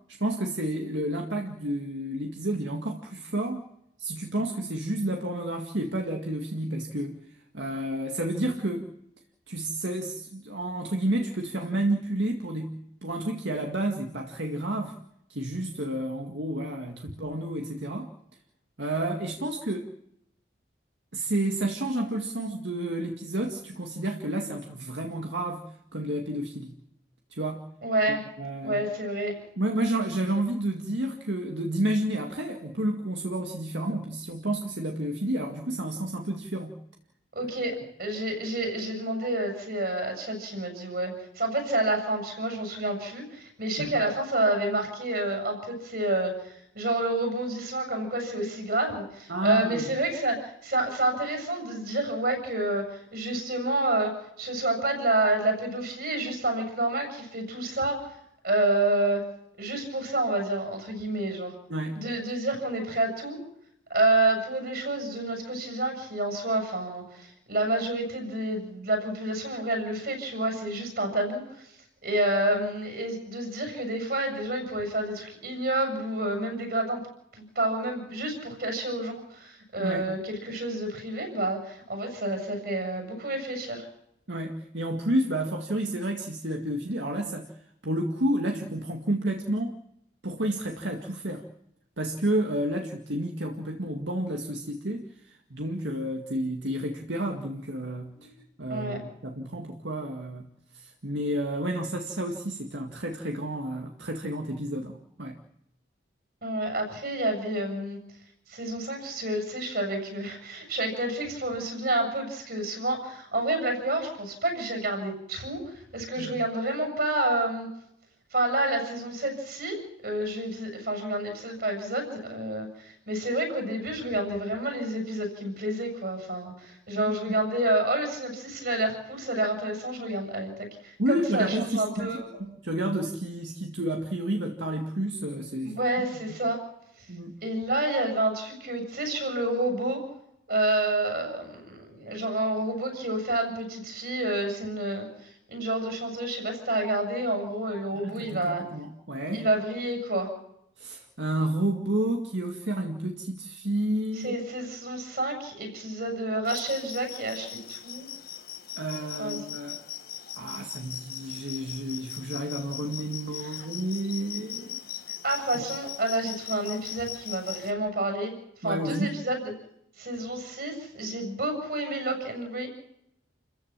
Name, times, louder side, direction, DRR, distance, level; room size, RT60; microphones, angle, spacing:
voice 1, 0.2-3.7 4.0-7.2 7.5-8.9 9.5-14.9 15.3-18.1 18.8-19.9 21.1-26.7 27.3-27.7 28.4-28.8 29.6-36.7 43.8-43.9 49.3-49.9 61.7-62.0 79.8-80.0 84.3-87.5 87.8-89.8 90.2-91.5 92.0-98.3 98.6-100.5 100.7-105.4 116.2-116.3 127.3-127.4 131.0-136.1 137.1-137.3 147.9-149.4 150.8-154.4 158.8-159.8 160.4-164.8 165.5-165.6 168.6-169.1, right 1 dB, 75° right, 3 dB, 2.1 m, -30 dB
voice 2, 27.8-28.2 28.6-29.5 37.3-58.1 58.4-59.2 59.6-61.5 61.9-63.4 63.9-71.4 72.0-77.0 77.3-83.8 98.2-98.3 98.7-99.0 106.4-108.0 108.5-117.7 118.3-132.3 135.6-136.6 137.4-140.0 140.5-145.1 145.5-148.7 149.3-150.3 154.1-158.1 159.2-159.6 163.6-163.7 165.2-168.3 168.6-169.5 170.0-172.7, right 1 dB, 55° right, 5 dB, 7.4 m, -29 dB
sound 1, 156.4-167.7, left 11 dB, 55° left, 1.6 m, -40 dB
29.5 x 15.0 x 7.5 m, 0.79 s
head